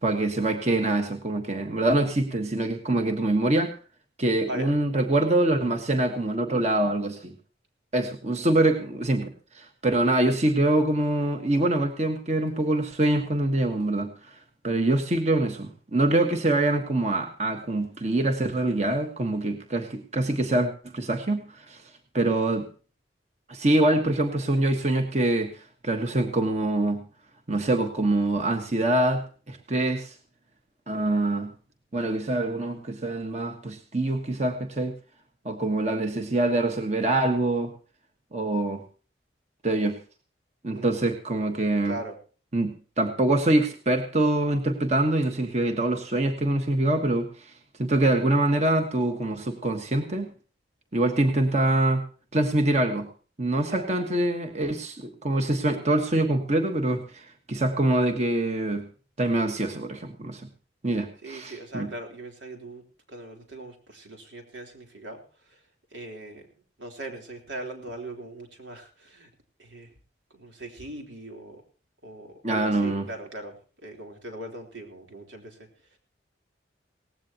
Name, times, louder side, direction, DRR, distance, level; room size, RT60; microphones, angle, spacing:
voice 1, 0.0-3.7 4.2-7.3 7.9-22.7 23.5-27.0 27.5-30.2 30.9-31.5 31.9-35.0 35.4-37.7 38.3-38.8 39.6-40.0 40.6-42.0 42.5-50.3 50.9-52.1 52.3-53.1 53.4-58.8 59.2-60.5 60.8-61.9 72.4-73.1, right 2 dB, 35° right, 5 dB, 1.4 m, -25 dB
voice 2, 41.8-42.2 53.7-53.9 61.2-62.8 63.1-65.2 65.5-65.6 65.9-66.5 66.8-69.3 69.6-69.9 70.3-71.6 72.0-73.6 73.8-75.7, right 1 dB, 85° right, 3 dB, 3.7 m, -39 dB
18.5 x 16.0 x 2.9 m, 0.38 s
head